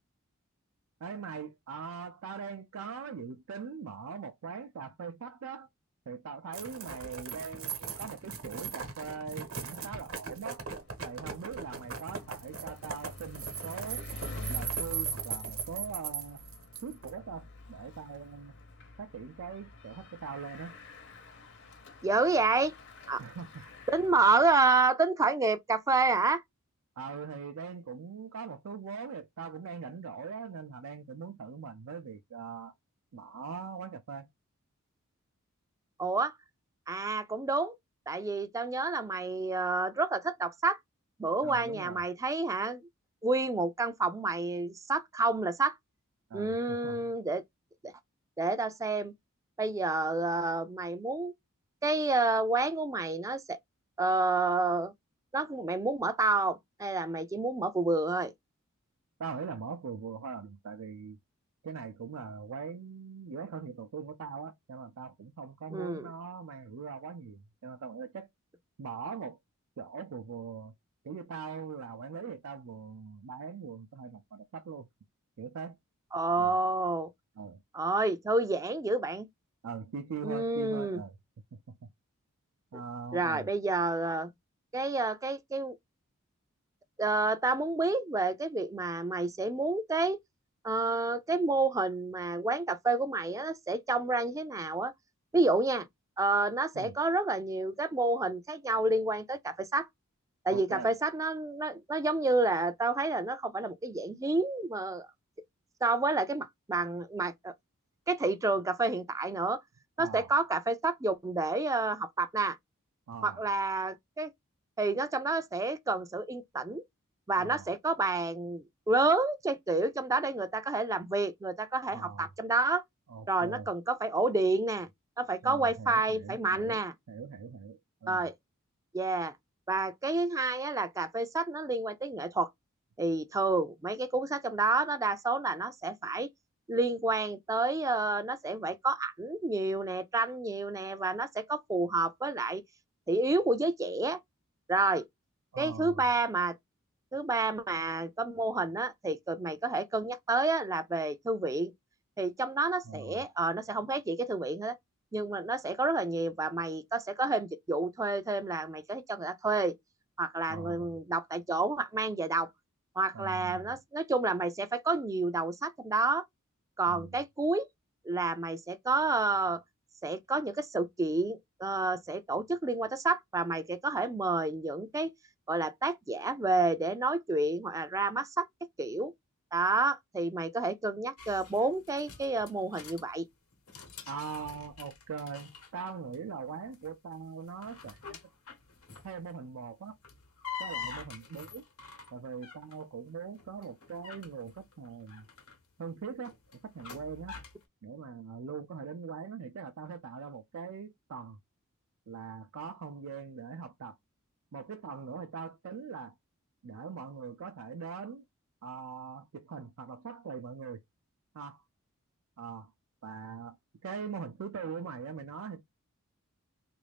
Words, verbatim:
Ê mày, ờ, tao đang có dự tính mở một quán cà phê sách đó. Thì tao thấy mày đang có một cái chuỗi cà phê cũng khá là ổn đó. Thì không biết là mày có thể cho tao xin một số lời khuyên hoặc là một số uh, tips của tao để tao uh, phát triển cái sở thích của tao lên đó. Dữ vậy? À, tính mở uh, tính khởi nghiệp cà phê hả? Ờ thì đang cũng có một số vốn thì tao cũng đang rảnh rỗi á, nên là đang cũng muốn thử mình với việc uh, mở quán cà phê. Ủa? À cũng đúng. Tại vì tao nhớ là mày uh, rất là thích đọc sách. Bữa à, qua nhà rồi. Mày thấy hả, nguyên một căn phòng mày sách không là sách. À, uhm, để, để để tao xem. Bây giờ uh, mày muốn cái uh, quán của mày nó sẽ uh, nó mày muốn mở to không? Hay là mày chỉ muốn mở vừa vừa thôi? Tao nghĩ là mở vừa vừa thôi là được. Tại vì cái này cũng là quán dự án khởi nghiệp đầu tiên của tao á, cho nên tao cũng không có muốn ừ. nó mang rủi ro quá nhiều, cho nên tao nghĩ là chắc mở một chỗ vừa vừa, kiểu như tao là quản lý thì tao vừa bán vừa có thể đọc và đọc sách luôn, kiểu thế. Ồ ừ. Ôi thư giãn dữ bạn. Ừ chiêu chiêu thôi, ừ. chiêu thôi. Ừ. À, rồi ừ. Bây giờ cái cái cái uh, tao muốn biết về cái việc mà mày sẽ muốn cái uh, cái mô hình mà quán cà phê của mày á, nó sẽ trông ra như thế nào á. Ví dụ nha, uh, nó sẽ ừ. có rất là nhiều các mô hình khác nhau liên quan tới cà phê sách. Tại okay. vì cà phê sách nó, nó nó giống như là tao thấy là nó không phải là một cái dạng hiếm mà so với lại cái mặt bằng mặt cái thị trường cà phê hiện tại nữa. Nó à. sẽ có cà phê sách dùng để uh, học tập nè, à. hoặc là cái thì nó trong đó sẽ cần sự yên tĩnh và à. nó sẽ có bàn lớn cho kiểu trong đó để người ta có thể làm việc, người ta có thể à. học tập trong đó. Okay. Rồi nó cần có phải ổ điện nè, nó phải có à, wifi hiểu, phải hiểu, mạnh nè. Hiểu hiểu hiểu. Rồi, yeah. Và cái thứ hai á, là cà phê sách nó liên quan tới nghệ thuật. Thì thường mấy cái cuốn sách trong đó nó đa số là nó sẽ phải liên quan tới uh, nó sẽ phải có ảnh nhiều nè, tranh nhiều nè, và nó sẽ có phù hợp với lại thị yếu của giới trẻ. Rồi cái oh. thứ ba mà thứ ba mà có mô hình á, thì mày có thể cân nhắc tới á, là về thư viện. Thì trong đó nó sẽ uh, nó sẽ không khác gì cái thư viện hết, nhưng mà nó sẽ có rất là nhiều, và mày có sẽ có thêm dịch vụ thuê thêm, là mày có thể cho người ta thuê, hoặc là người đọc tại chỗ hoặc mang về đọc, hoặc là nó nói chung là mày sẽ phải có nhiều đầu sách trong đó. Còn cái cuối là mày sẽ có uh, sẽ có những cái sự kiện uh, sẽ tổ chức liên quan tới sách, và mày sẽ có thể mời những cái gọi là tác giả về để nói chuyện hoặc là ra mắt sách các kiểu đó. Thì mày có thể cân nhắc bốn uh, cái cái uh, mô hình như vậy. À, ok, tao nghĩ là quán của tao nó sẽ theo mô hình một á, có lại mô hình bốn. Tại vì tao cũng muốn có một cái nguồn khách hàng thân thiết á, khách hàng quen á, để mà luôn có thể đến quán. Thì chắc là tao sẽ tạo ra một cái tầng là có không gian để học tập. Một cái tầng nữa thì tao tính là để mọi người có thể đến uh, chụp hình hoặc đọc sách tùy mọi người ha. Uh, và cái mô hình thứ tư của mày á, mày nói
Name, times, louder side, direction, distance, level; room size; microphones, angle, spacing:
voice 1, 1.0-5.7 6.1-10.6 11.0-14.1 14.5-16.4 16.8-18.5 19.0-20.8 23.2-23.5 27.0-32.7 33.1-34.3 41.4-42.0 46.3-47.1 59.2-61.2 61.6-68.3 68.8-69.4 69.8-70.7 71.0-74.9 75.4-75.8 76.4-76.5 77.4-77.6 79.6-81.2 81.5-81.8 82.7-83.5 96.7-97.0 100.5-100.9 110.0-110.3 113.1-113.4 117.4-117.7 121.9-122.3 123.1-123.7 125.4-126.8 127.1-128.3 145.5-146.1 152.8-153.3 160.5-160.9 163.1-163.7 166.9-167.2 184.1-188.2 189.0-190.0 190.6-191.6 192.1-195.3 195.8-197.4 197.8-201.4 202.1-203.9 204.5-206.1 206.6-208.2 208.6-210.8 211.3-211.6 212.4-212.7 213.0-213.6 213.8-215.6, right 6 dB, 85° right, 0.4 m, -41 dB
sound 1, 6.5-17.1, right 6 dB, 65° right, 0.9 m, -38 dB
Bicycle, 10.1-24.7, left 2 dB, 55° left, 0.8 m, -48 dB
voice 2, 22.0-22.7 23.1-23.2 23.9-26.4 36.0-36.3 36.9-37.7 38.1-40.8 41.2-42.8 43.2-45.7 46.3-47.4 48.4-49.1 49.6-51.3 51.8-53.6 54.0-54.9 55.3-58.3 65.7-66.1 76.1-77.1 77.7-79.3 80.2-81.0 83.1-84.3 84.7-85.8 87.0-90.2 90.6-94.9 95.3-95.9 96.2-99.9 100.5-105.1 105.8-107.5 108.1-109.6 110.0-112.6 113.2-114.3 114.8-116.8 117.3-122.8 123.3-124.9 125.2-126.9 128.1-128.3 128.9-129.3 129.7-132.5 133.0-136.3 136.7-142.6 143.1-144.2 144.7-145.0 145.6-146.5 147.1-151.7 152.2-154.8 155.1-159.7 160.2-162.5 163.0-166.2 166.8-167.7 168.1-169.6 170.0-175.1 175.5-178.5 178.8-179.1 179.5-183.3, right 3 dB, 15° right, 0.3 m, -29 dB
sound 2, 181.2-183.0 183.5-186.2 186.4-186.9 187.4-189.2 189.9-192.8 193.4-197.6, left 6 dB, 85° left, 1.0 m, -46 dB
3.1 x 2.5 x 3.3 m
head